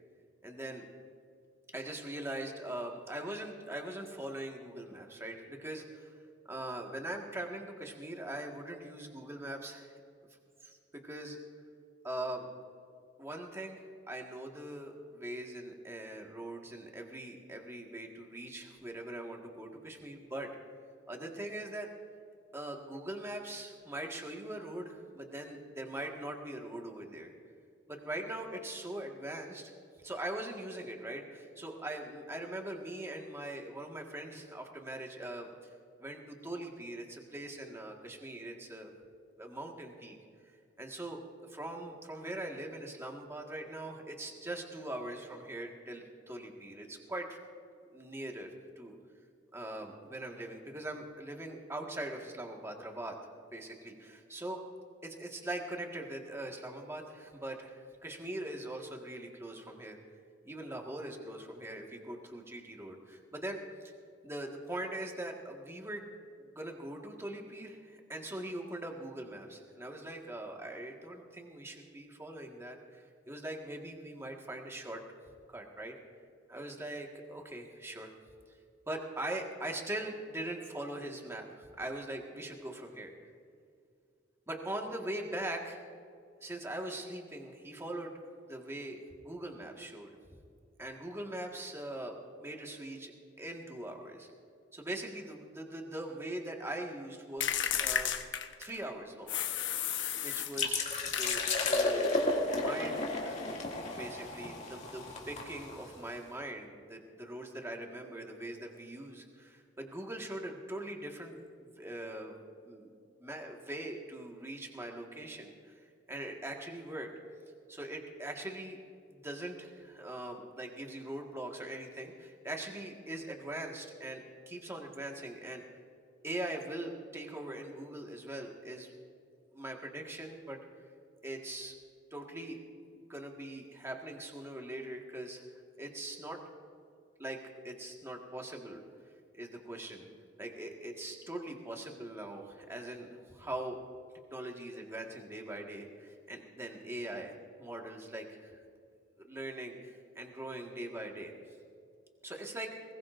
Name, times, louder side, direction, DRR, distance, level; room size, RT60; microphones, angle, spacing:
voice 1, 0.4-0.8 1.7-6.2 6.5-9.9 10.6-10.8 11.0-11.4 12.0-12.5 13.2-20.5 21.1-21.9 22.5-27.3 27.9-29.7 30.0-35.7 36.0-38.9 39.4-40.2 40.8-41.2 41.5-47.4 47.9-49.0 49.5-53.2 53.5-54.6 55.0-60.0 60.4-63.9 64.2-66.1 66.4-75.0 75.5-75.9 76.5-78.1 78.9-83.1 84.5-85.9 86.4-88.1 88.5-90.1 90.8-93.1 93.4-94.3 94.7-98.1 98.6-99.4 100.2-100.9 101.2-102.2 102.5-103.4 103.9-111.4 111.8-112.4 112.6-112.9 113.2-117.1 117.7-118.8 119.1-125.6 126.2-128.9 129.5-130.6 131.2-131.7 132.1-132.6 132.9-135.4 135.8-136.4 137.2-137.4 137.6-138.8 139.3-140.1 140.4-143.8 144.3-148.6 149.2-151.6 152.2-152.7, right 1 dB, 15° right, 1 dB, 1.7 m, -42 dB
sound 1, 97.4-98.8 99.3-100.6 101.1-102.2, left 9 dB, 80° left, 1.0 m, -33 dB
sound 2, 100.6-106.1, left 2 dB, 40° left, 2.4 m, -33 dB
21.5 x 20.5 x 2.6 m, 2.3 s
head